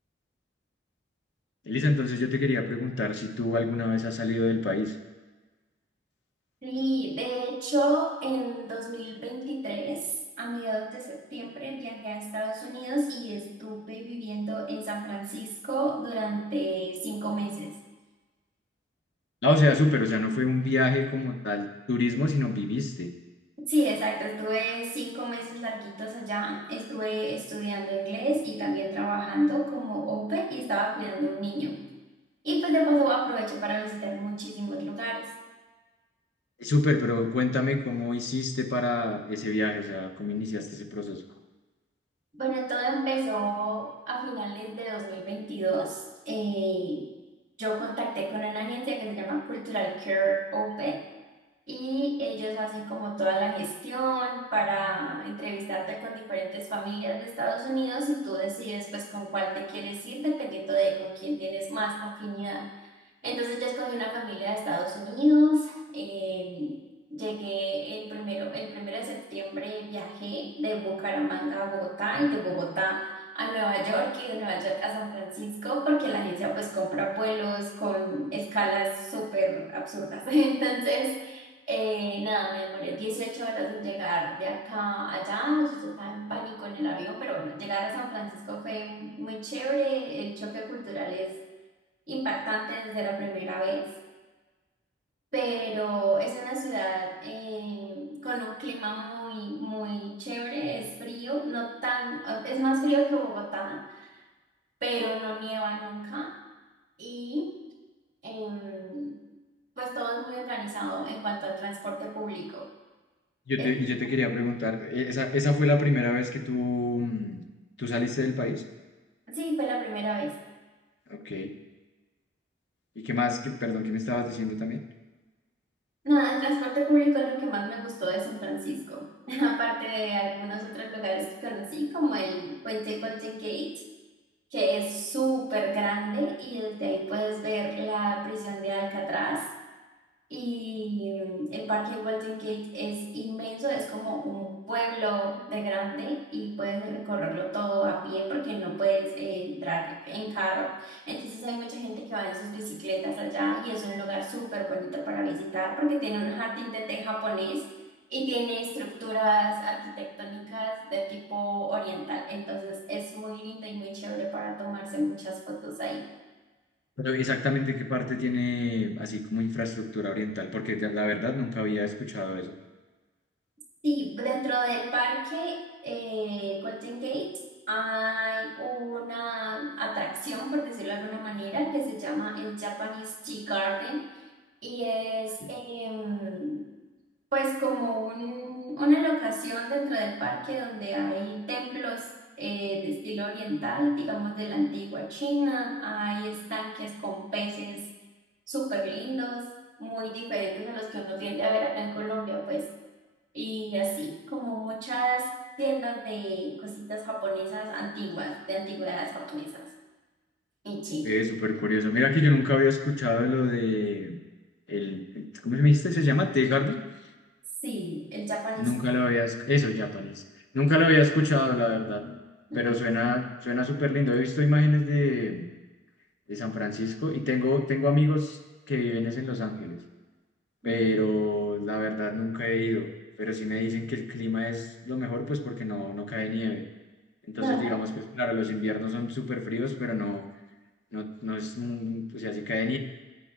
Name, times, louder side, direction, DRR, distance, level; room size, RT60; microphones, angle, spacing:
voice 1, 1.7-5.0 19.4-23.1 36.6-41.2 113.5-117.4 117.8-118.6 121.1-121.5 123.0-124.8 167.0-172.5 185.4-185.5 211.0-214.2 214.7-216.8 218.6-220.2 220.5-222.2 222.5-225.5 226.3-228.4 228.7-229.8 230.6-232.9 233.2-236.6 237.3-237.9 238.1-240.2 240.9-242.8, left 2 dB, 85° left, 4 dB, 0.7 m, -27 dB
voice 2, 6.6-17.7 23.7-31.8 32.4-35.3 42.4-47.1 47.6-51.0 51.7-62.7 63.2-66.8 67.1-91.4 92.1-93.9 95.3-104.1 104.8-106.3 107.0-107.6 108.2-109.2 109.8-112.7 113.6-113.7 119.3-120.3 126.0-133.7 134.5-139.5 140.3-157.6 158.1-166.0 173.8-177.4 177.7-184.1 184.6-186.7 187.3-192.1 192.4-197.9 198.5-199.5 199.8-202.7 203.3-209.7 210.6-211.2 217.6-218.7 222.5-222.7 230.6-230.8 237.4-237.7, right 2 dB, 45° right, -3 dB, 1.7 m, -30 dB
13.5 x 8.4 x 2.4 m, 1.2 s
head